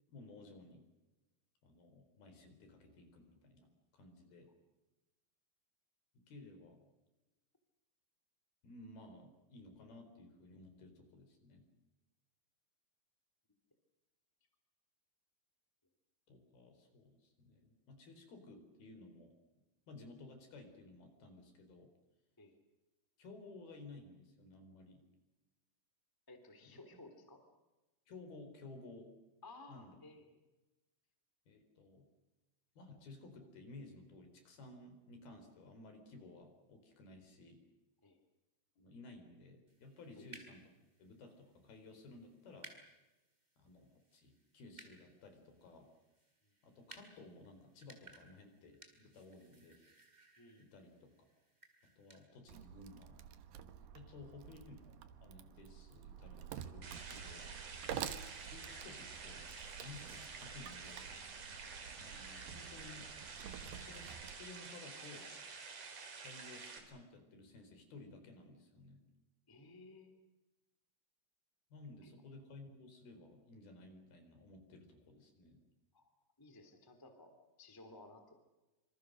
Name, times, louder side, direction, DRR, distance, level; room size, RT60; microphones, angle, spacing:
voice 1, 0.1-0.8 1.6-3.7 3.9-4.5 6.1-6.8 8.6-11.6 16.3-19.3 19.9-21.9 23.2-25.0 26.6-26.8 28.1-29.1 29.7-29.9 31.5-32.0 32.8-37.6 38.8-40.6 41.0-42.7 43.6-45.9 46.6-49.8 50.6-51.1 52.0-53.2 53.9-57.5 58.4-59.4 59.8-61.0 62.0-63.1 63.6-65.4 66.2-69.0 71.7-75.6, left 2 dB, 60° left, 7 dB, 6.0 m, -56 dB
voice 2, 26.3-27.4 29.4-30.4 38.0-38.2 40.1-40.3 46.4-46.6 50.4-50.7 53.8-53.9 69.5-70.1 72.0-72.1 75.9-76.1 76.4-78.3, left 2 dB, 5° left, 6 dB, 2.7 m, -57 dB
sound 1, 39.7-52.2, right 2 dB, 10° right, 3.8 m, -61 dB
Wood, 52.5-64.4, right 9 dB, 65° right, 2.7 m, -49 dB
sound 2, 56.8-66.8, right 4 dB, 50° right, 4.9 m, -50 dB
27.0 x 27.0 x 6.6 m, 1.1 s
omnidirectional pair, 5.1 m